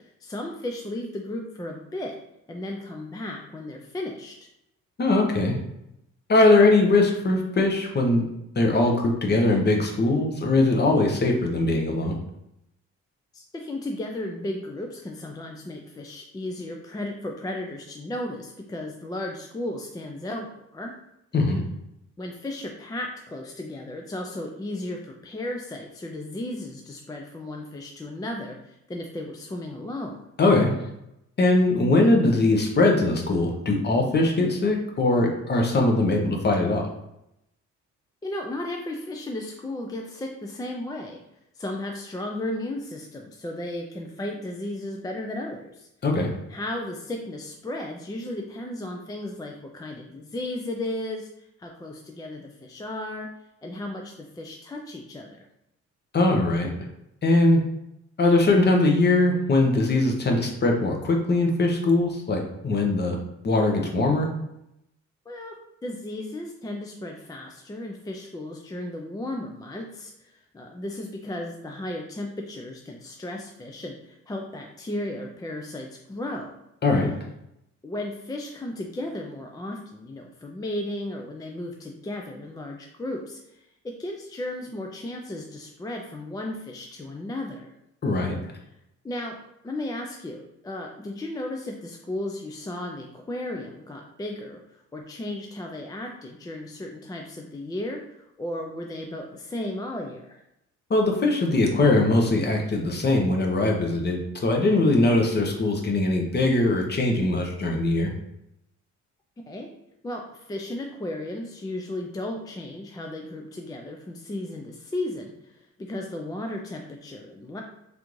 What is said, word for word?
Some fish leave the group for a bit and then come back when they're finished. Oh, okay. Are there any risks for fish when they're all grouped together in big schools, or is it always safer than being alone? Sticking together in big groups can sometimes make fish easier pred- for predators to notice because the large school stands out more. Hmm. When fish are packed close together, it's also easier for parasites or diseases to spread from one fish to another than if they were swimming alone. Okay. And when a disease spreads in a school, do all fish get sick, or are some of them able to fight it off? You know, not every fish in a school gets sick the same way. Some have stronger immune systems, so they can fight diseases better than others. Okay. How the sickness spreads usually depends on things like what kind of disease it is, how close together the fish are, and how much the fish touch each other. All right. And are there certain times of year when diseases tend to spread more quickly in fish schools, like when the water gets warmer? Well, diseases tend to spread faster in fish schools during the warmer months. Uh, this is because the higher temperatures can stress fish and help bacteria or parasites grow. All right. When fish come together more often, you know, for mating or when they move together in large groups, it gives germs more chances to spread from one fish to another. Right. Now, let me ask you, uh, did you notice if the schools you saw in the aquarium got bigger or changed how they acted during certain types of the year, or were they about the same all year? Well, the fish at the aquarium mostly acted the same whenever I visited, so I didn't really notice their schools getting any bigger or changing much during the year. Okay. Well, fish in aquariums usually don't change how they group together from season to season because the water temperature and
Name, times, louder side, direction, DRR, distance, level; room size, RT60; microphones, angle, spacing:
voice 1, 0.0-2.2 2.5-4.5 13.3-20.9 22.2-30.2 38.2-41.2 41.5-45.9 46.5-53.3 53.6-55.5 65.3-65.6 65.8-76.5 77.8-87.7 89.0-89.4 89.6-100.4 109.5-109.7 110.0-117.6, left 1 dB, 15° left, 1 dB, 0.3 m, -35 dB
voice 2, 5.0-5.5 6.3-8.2 8.6-12.1 21.3-21.6 30.4-30.7 31.4-36.9 46.0-46.3 56.1-56.7 57.2-57.6 58.2-63.2 63.4-64.3 76.8-77.1 88.0-88.3 100.9-108.1, left 2 dB, 35° left, 1 dB, 0.8 m, -21 dB
3.4 x 2.5 x 3.0 m, 0.83 s
cardioid pair, 90°, 30 cm